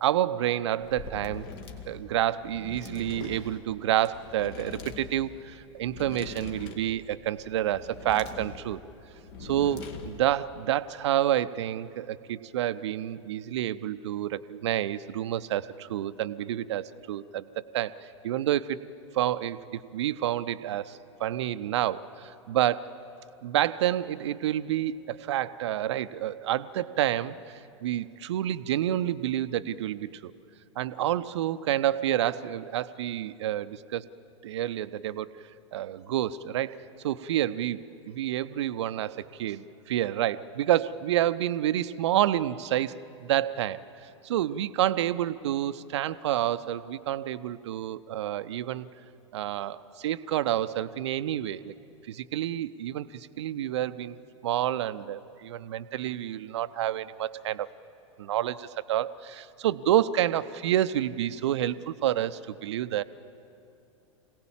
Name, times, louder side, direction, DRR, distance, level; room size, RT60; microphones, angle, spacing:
voice 1, 0.0-1.5 1.9-8.8 9.4-17.4 17.7-18.8 19.1-22.9 23.4-30.3 30.8-34.0 34.4-35.3 35.7-37.8 38.1-43.0 43.2-43.8 44.2-48.9 49.3-51.7 52.1-54.2 54.4-57.7 58.2-63.0, right 12 dB, 60° right, 14 dB, 0.7 m, -29 dB
sound 1, 0.8-10.4, left 5 dB, 50° left, 1.9 m, -43 dB
26.0 x 17.5 x 7.4 m, 2.6 s
figure-of-eight pair, 90°, 17 cm